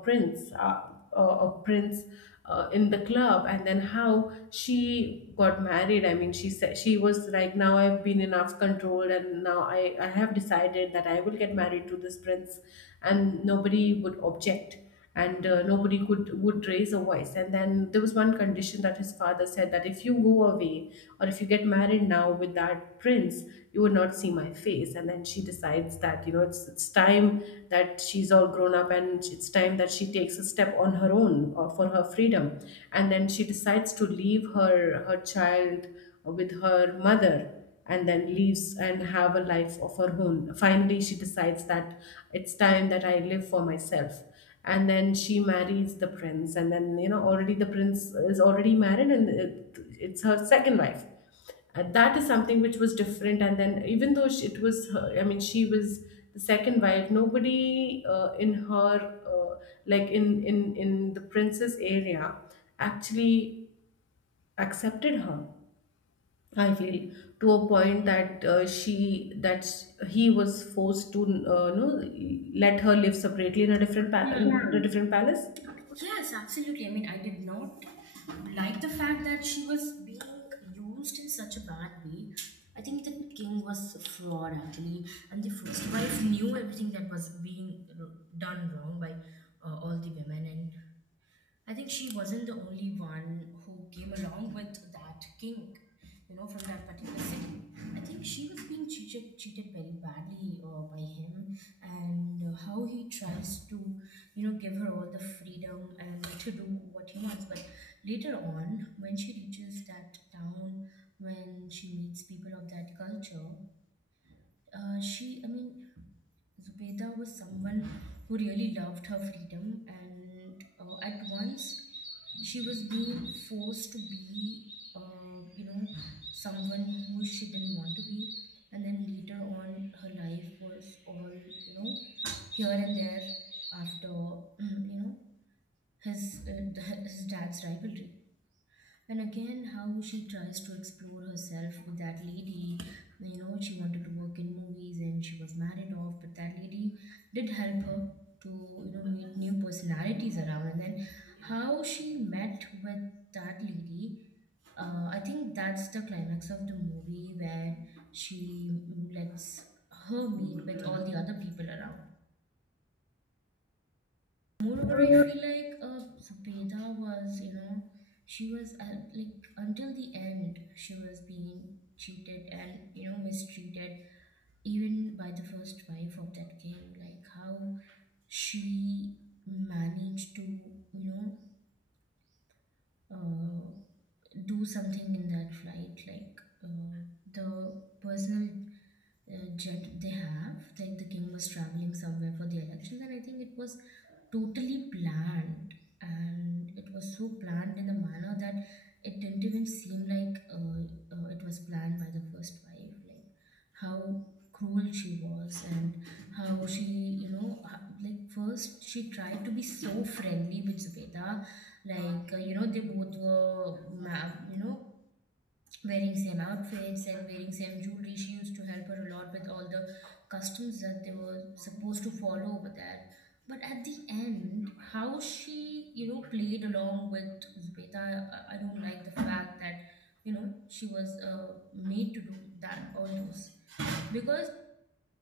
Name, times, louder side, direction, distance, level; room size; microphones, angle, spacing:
voice 1, 0.0-2.0 2.4-12.5 13.0-14.7 15.2-20.9 21.2-23.4 23.7-27.4 27.7-35.9 36.2-37.5 37.9-44.1 44.6-51.0 51.7-56.0 56.3-59.6 59.9-62.4 62.8-63.6 64.6-65.5 66.5-75.5 164.8-165.2, left 5 dB, 90° left, 0.4 m, -26 dB
voice 2, 74.2-74.6 75.6-90.7 91.7-95.7 96.0-110.0 110.3-110.8 111.2-113.6 114.7-116.1 116.6-121.7 122.3-124.6 124.9-128.3 128.7-132.0 132.2-133.3 133.7-135.1 136.0-138.1 138.8-148.1 148.4-153.0 153.3-154.1 154.7-162.0 164.6-167.8 168.3-169.3 169.6-171.7 172.0-174.2 174.6-178.0 178.3-179.1 179.5-181.3 183.1-183.7 184.3-186.3 186.6-187.0 187.3-187.7 188.0-188.6 189.3-195.7 196.0-203.2 203.7-204.2 204.5-214.8 215.8-234.5, right 2 dB, 80° right, 0.8 m, -37 dB
sound 1, 120.9-124.9 125.4-128.4 130.9-131.0 131.3-133.9, right 1 dB, 5° right, 2.3 m, -43 dB
7.2 x 4.0 x 5.6 m
head